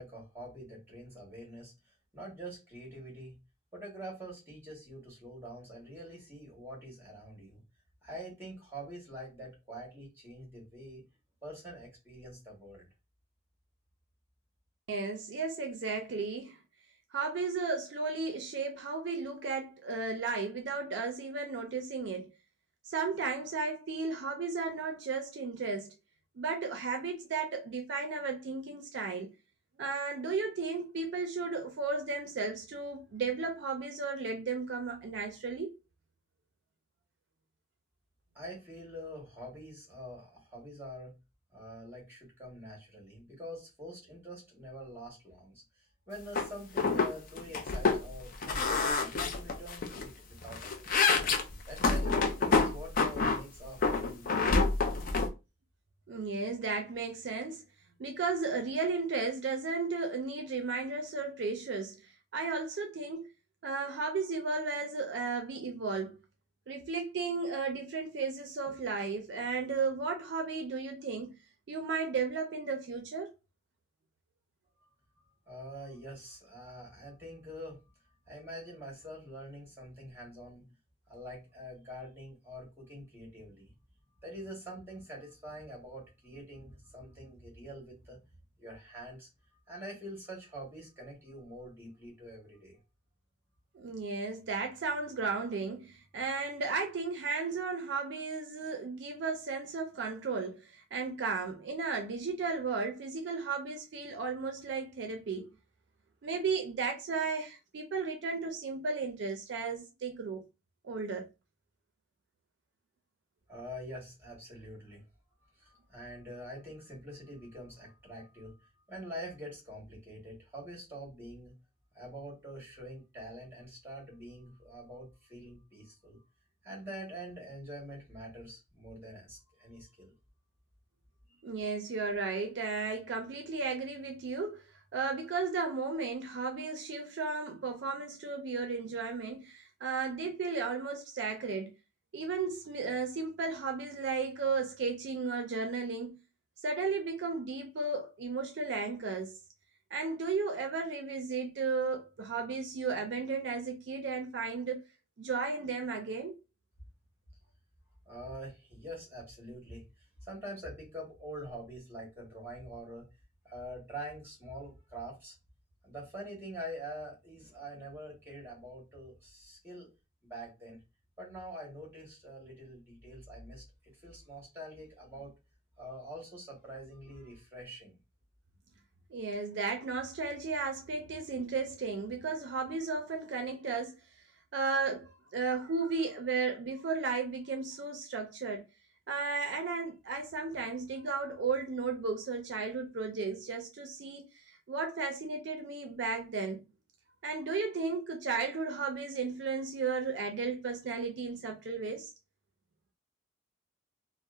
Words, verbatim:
like a hobby that trains awareness, not just creativity. Photographers teaches you to slow down and really see what is around you. I think hobbies like that quietly change the way person experience the world. Yes, yes, exactly. Hobbies uh, slowly shape how we look at uh, life without us even noticing it. Sometimes I feel hobbies are not just interest, but habits that define our thinking style. Uh, do you think people should force themselves to develop hobbies or let them come naturally? I feel uh, hobbies uh, hobbies are uh, like should come naturally because first interest never lasts long. When uh, something uh, truly excites our thinking, we can return to it without effort. That curiosity is what uh, makes a hobby meaningful. Yes, that makes sense because real interest doesn't uh, need reminders or pressures. I also think uh, hobbies evolve as uh, we evolve, reflecting uh, different phases of life. And uh, what hobby do you think you might develop in the future? Uh, yes, uh, I think uh, I imagine myself learning something hands-on, uh, like uh, gardening or cooking creatively. There is a something satisfying about creating something real with uh, your hands, and I feel such hobbies connect you more deeply to every day. Yes, that sounds grounding. And I think hands on hobbies uh, give a sense of control and calm. In a digital world, physical hobbies feel almost like therapy. Maybe that's why people return to simple interest as they grow older. Uh, yes, absolutely. And uh, I think simplicity becomes attractive when life gets complicated. Hobbies stop being about uh, showing talent and start being about feeling peaceful. At that end, enjoyment matters more than as- any skill. Yes, you are right. I completely agree with you. Uh, because the moment hobbies shift from performance to pure enjoyment, uh, they feel almost sacred. Even sm- uh, simple hobbies like uh, sketching or journaling suddenly become deep uh, emotional anchors. And do you ever revisit uh, hobbies you abandoned as a kid and find joy in them again? Uh, yes, absolutely. Sometimes I pick up old hobbies like uh, drawing or uh, uh, trying small crafts. The funny thing I uh, is I never cared about uh, skill back then, but now I noticed uh, little details I missed. It feels nostalgic about uh, also surprisingly refreshing. Yes, that nostalgia aspect is interesting because hobbies often connect us uh, uh, who we were before life became so structured. Uh, and I, I sometimes dig out old notebooks or childhood projects just to see what fascinated me back then. And do you think childhood hobbies influence your adult personality in subtle ways?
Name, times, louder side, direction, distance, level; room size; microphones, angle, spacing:
voice 1, 0.0-3.4 3.7-7.6 8.0-11.0 11.4-12.9 38.3-41.2 41.5-50.9 51.7-54.7 75.5-77.8 78.3-80.6 81.1-83.7 84.2-88.2 88.6-89.3 89.7-92.8 113.5-115.0 115.6-121.5 121.9-126.2 126.6-130.1 158.1-159.8 160.2-163.0 163.4-165.3 165.8-169.9 170.2-170.8 171.2-175.3 175.8-177.9, equal, 15° right, 1.2 m, -45 dB
voice 2, 14.9-16.6 17.1-22.3 22.9-25.9 26.4-29.3 29.8-35.8 56.1-57.6 58.0-63.3 63.6-66.2 66.7-71.4 71.7-73.3 93.7-105.5 106.2-110.4 110.8-111.3 131.4-134.6 134.9-141.7 142.1-146.2 146.6-149.4 149.9-154.8 155.2-156.4 179.1-184.0 184.5-188.6 189.1-196.6 197.2-202.1, right 4 dB, 65° right, 0.4 m, -34 dB
sound 1, 46.4-46.5 46.8-47.1 47.4-48.0 48.4-50.0 50.4-53.4 53.8-55.3, left 4 dB, 45° left, 0.4 m, -27 dB
2.7 x 2.0 x 2.3 m
head